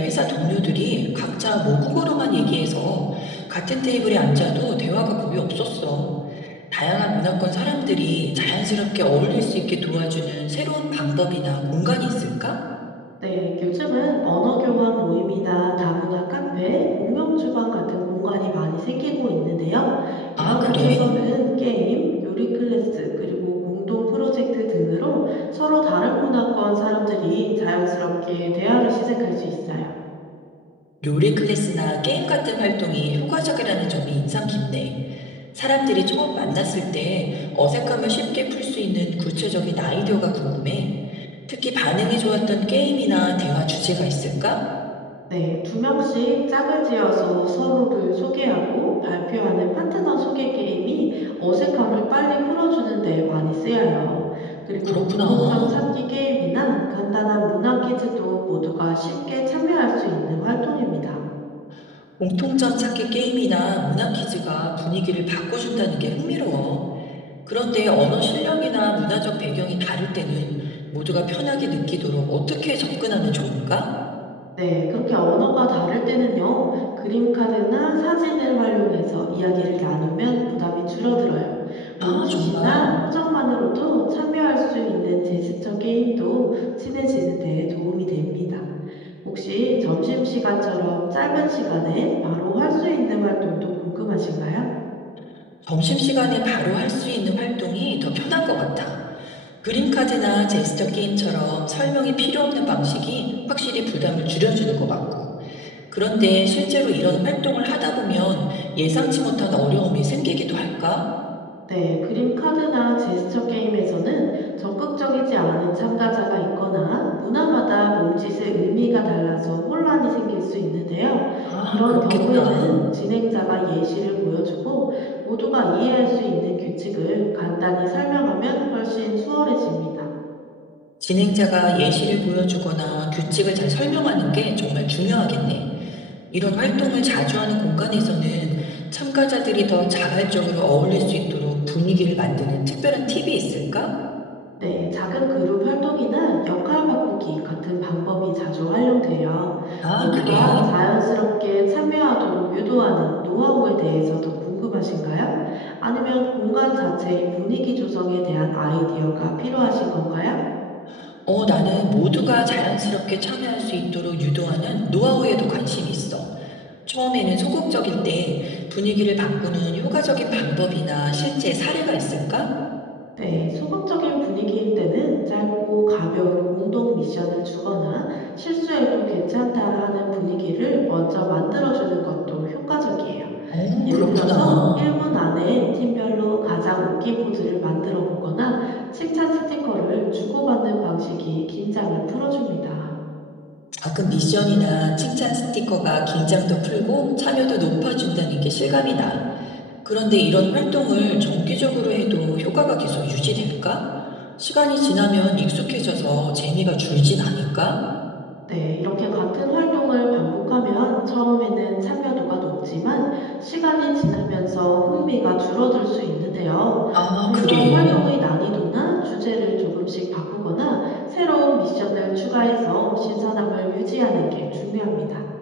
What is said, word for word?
회사 동료들이 각자 모국어로만 얘기해서 같은 테이블에 앉아도 대화가 거의 없었어. 다양한 문화권 사람들이 자연스럽게 어울릴 수 있게 도와주는 새로운 방법이나 공간이 있을까? 네, 요즘은 언어 교환 모임이나 다문화 카페, 공용 주방 같은 공간이 많이 생기고 있는데요. 아, 이런 그래? 곳에서는 게임, 요리 클래스, 그리고 공동 프로젝트 등으로 서로 다른 문화권 사람들이 자연스럽게 대화를 시작할 수 있어요. 요리 클래스나 게임 같은 활동이 효과적이라는 점이 인상 깊네. 사람들이 처음 만났을 때 어색함을 쉽게 풀 수 있는 구체적인 아이디어가 궁금해. 특히 반응이 좋았던 게임이나 대화 주제가 있을까? 네, 두 명씩 짝을 지어서 서로를 소개하고 발표하는 파트너 소개 게임이 어색함을 빨리 풀어주는 데 많이 쓰여요. 그리고 공통점 그렇구나. 찾기 게임이나 간단한 문화 퀴즈도 모두가 쉽게 참여할 수 있는 활동입니다. 공통점 찾기 게임이나 문화 퀴즈가 분위기를 바꿔준다는 게 흥미로워. 그런데 언어 실력이나 문화적 배경이 다를 때는 모두가 편하게 느끼도록 어떻게 접근하면 좋을까? 네, 그렇게 언어가 다를 때는요, 그림 카드나 사진을 활용해서 이야기를 나누면 부담이 줄어들어요. 아, 몸짓이나 정말. 표정만으로도 참여할 수 있는 제스처 게임도 친해지는 데 도움이 됩니다. 혹시 점심시간처럼 짧은 시간에 바로 할 수 있는 활동도 궁금하신가요? 점심시간에 바로 할 수 있는 활동이 더 편한 것 같아. 그림 카드나 제스처 게임처럼 설명이 필요 없는 방식이 확실히 부담을 줄여주는 것 같고. 그런데 실제로 이런 활동을 하다 보면 예상치 못한 어려움이 생기기도 할까? 네, 그림 카드나 제스처 게임에서는 적극적이지 않은 참가자가 있거나 문화마다 몸짓의 의미가 달라서 혼란이 생길 수 있는데요. 아, 이런 그렇겠다. 경우에는 진행자가 예시를 보여주고 모두가 이해할 수 있는 규칙을 간단히 설명하면 훨씬 수월해집니다. 진행자가 예시를 보여주거나 규칙을 잘 설명하는 게 정말 중요하겠네. 이런 활동을 자주 하는 공간에서는 참가자들이 더 자발적으로 어울릴 수 있도록 분위기를 만드는 특별한 팁이 있을까? 네, 작은 그룹 활동이나 역할 바꾸기 같은 방법이 자주 활용돼요. 아, 모두가 그래. 자연스럽게 참여하도록 유도하는 노하우에 대해서도 궁금하신가요? 아니면 공간 자체의 분위기 조성에 대한 아이디어가 필요하신 건가요? 어, 나는 모두가 자연스럽게 참여할 수 있도록 유도하는 노하우에도 관심이 있어. 처음에는 소극적일 때 분위기를 바꾸는 효과적인 방법이나 실제 사례가 있을까? 네, 소극적인 분위기일 때는 짧고 가벼운 공동 미션을 주거나 실수해도 괜찮다라는 분위기를 먼저 만들어주는 것도 효과적이에요. 어, 예를 들어서 그렇구나. 일 분 안에 팀별로 가장 웃긴 포즈를 만들어 보거나 칭찬 스티커를 주고받는 방식이 긴장을 풀어줍니다. 작은 미션이나 칭찬 스티커가 긴장도 풀고 참여도 높아준다는 게 실감이 나. 그런데 이런 활동을 정기적으로 해도 효과가 계속 유지될까? 시간이 지나면 익숙해져서 재미가 줄진 않을까? 네, 이렇게 같은 활동을 반복하면 처음에는 참여도가 높지만 시간이 지나면서 흥미가 줄어들 수 있는데요. 아, 그래서 그래. 활동의 난이도나 주제를 조금씩 바꾸거나 새로운 미션을 추가해서 신선함을 유지하는 게 중요합니다.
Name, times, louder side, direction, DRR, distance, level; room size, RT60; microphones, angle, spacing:
voice 1, 0.0-12.5 20.4-21.1 31.0-44.6 54.6-55.7 61.7-61.8 62.2-67.1 67.5-73.9 82.0-82.9 95.7-111.0 121.5-122.8 131.0-136.1 136.3-143.9 149.8-150.6 160.9-166.6 166.9-172.5 183.5-184.8 193.8-199.6 199.8-203.8 204.1-207.8 216.9-218.1, left 1 dB, 45° left, 2 dB, 4.7 m, -21 dB
voice 2, 13.2-29.9 45.3-55.8 56.1-61.2 74.6-88.7 89.2-94.7 111.7-130.1 144.6-160.4 173.2-193.0 208.5-217.0 217.2-225.2, equal, 85° right, 1 dB, 7.6 m, -21 dB
21.5 x 20.5 x 9.4 m, 2.4 s
head